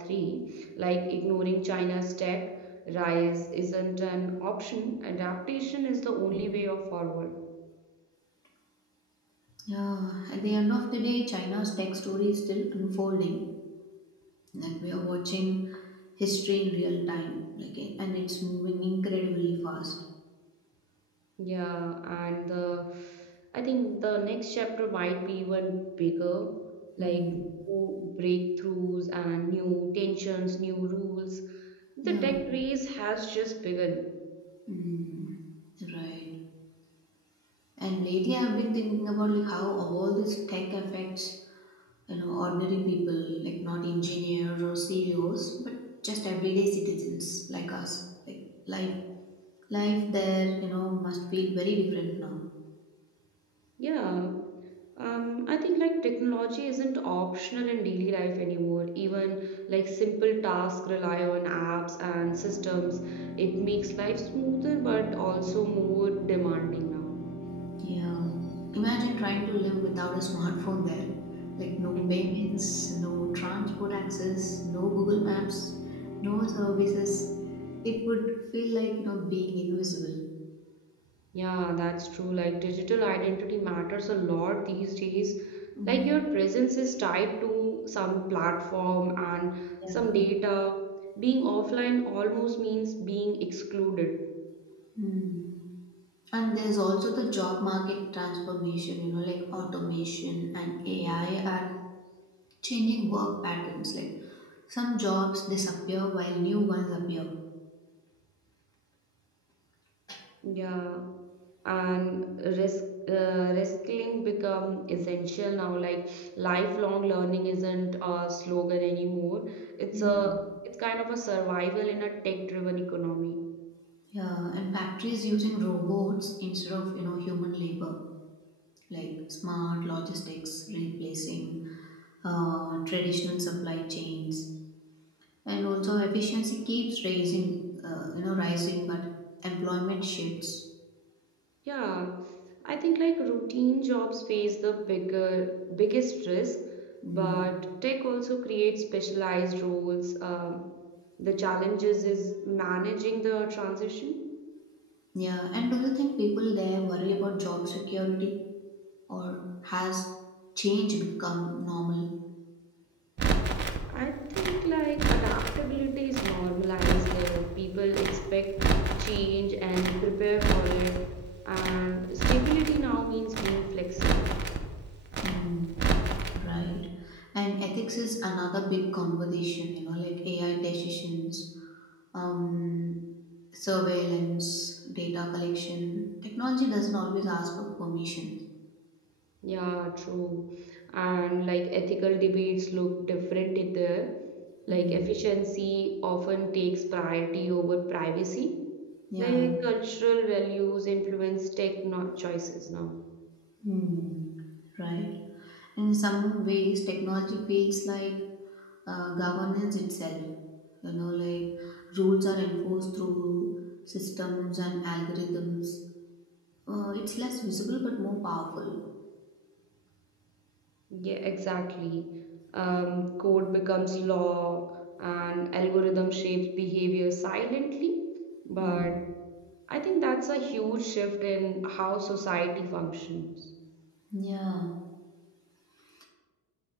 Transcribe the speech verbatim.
three, like ignoring China's tech rise isn't an option. Adaptation is the only way of forward. Yeah, at the end of the day, China's tech story is still unfolding. Like we are watching history in real time, like, and it's moving incredibly fast. Yeah, and the I think the next chapter might be even bigger, like Mm. new breakthroughs and new tensions, new rules. The Yeah. tech race has just begun. Mm. Right. And lately, I've been thinking about like how all this tech affects, you know, ordinary people, like not engineers or C E Os, but just everyday citizens like us. Like life, life there, you know, must feel very different now. Yeah, um, I think like technology isn't optional in daily life anymore. Even like simple tasks rely on apps and systems. It makes life smoother but also more demanding now. Yeah. Imagine trying to live without a smartphone there. Like no payments, no transport access, no Google Maps, no services. It would feel like you know being invisible. Yeah, that's true. Like digital identity matters a lot these days. Like your presence is tied to some platform and some Yeah. data. Being offline almost means being excluded. And there's also the job market transformation, you know, like automation and A I are changing work patterns. Like some jobs disappear while new ones appear. Yeah, and risk uh, reskilling become essential now. Like lifelong learning isn't a slogan anymore. It's a it's kind of a survival in a tech-driven economy. Yeah, and factories using robots instead of you know human labor, like smart logistics replacing uh, traditional supply chains, and also efficiency keeps raising, uh, you know, rising, but employment shifts. Yeah, I think like routine jobs face the bigger biggest risk, but tech also creates specialized roles. Um, the challenges is managing the transition. Yeah, and do you think people there worry about job security, or has change become normal? I think like adaptability is normalized there. People expect change and prepare for it, and stability now means being flexible. Right. And ethics is another big conversation, you know, like A I decisions, um, surveillance, data collection. Technology doesn't always ask for permission. Yeah, true. And like ethical debates look different in there. Like efficiency often takes priority over privacy. Yeah. Like cultural values influence tech not choices now. Right. In some ways, technology feels like uh, governance itself. You know, like rules are enforced through systems and algorithms. Uh, it's less visible but more powerful. Yeah, exactly. Um, code becomes law and algorithm shapes behavior silently. But I think that's a huge shift in how society functions. Yeah.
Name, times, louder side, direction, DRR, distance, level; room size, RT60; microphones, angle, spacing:
voice 1, 0.0-2.5 2.9-7.3 21.4-23.3 23.5-26.5 27.0-27.2 27.7-31.7 32.0-34.1 53.8-54.3 55.0-67.2 72.0-72.1 81.3-90.8 91.2-94.2 110.4-111.1 111.6-112.8 113.1-120.3 120.6-123.4 141.7-142.2 142.6-146.6 147.1-150.6 151.2-154.2 163.9-171.0 171.5-174.4 189.4-194.1 194.7-198.6 199.2-203.0 220.9-222.1 222.5-224.7 225.0-228.0 228.4-229.0 229.7-233.5, right 5 dB, 70° right, 7 dB, 0.7 m, -29 dB
voice 2, 9.7-13.4 14.5-15.9 16.2-20.0 27.0-27.4 32.0-32.4 34.7-35.3 35.8-36.3 37.8-41.6 42.1-45.8 46.0-48.4 48.7-48.9 49.7-52.4 63.6-63.7 67.8-68.4 68.7-71.1 71.6-77.2 77.8-80.2 85.7-86.1 89.8-90.1 95.0-95.6 96.3-101.7 102.6-107.3 110.1-110.2 119.9-120.1 124.1-128.0 128.9-134.4 135.4-137.6 137.8-139.0 139.4-140.6 147.0-147.4 155.1-158.4 159.1-159.4 159.6-160.1 160.6-162.1 175.2-175.9 176.3-181.9 182.1-182.9 183.5-188.3 194.7-195.0 199.1-199.5 203.6-204.2 204.7-205.1 205.4-208.1 208.5-210.2 210.8-213.5 213.9-215.8 216.7-218.8 228.6-228.9 234.1-234.7 235.9-236.0, equal, 10° left, -1 dB, 1.0 m, -31 dB
sound 1, 62.2-77.9, equal, 45° left, 1.9 m, -39 dB
Crackle, 163.2-163.8 164.3-165.6 166.1-166.4 166.6-167.4 167.9-168.2 168.4-169.2 169.7-170.0 170.3-171.0 171.5-171.8 172.1-172.8 173.3-173.6 173.9-174.6 175.1-175.4 175.7-176.4 176.7-176.8, right 4 dB, 25° right, 0.4 m, -27 dB
8.2 x 3.1 x 4.2 m, 1.4 s
cardioid pair, 140°, 43 cm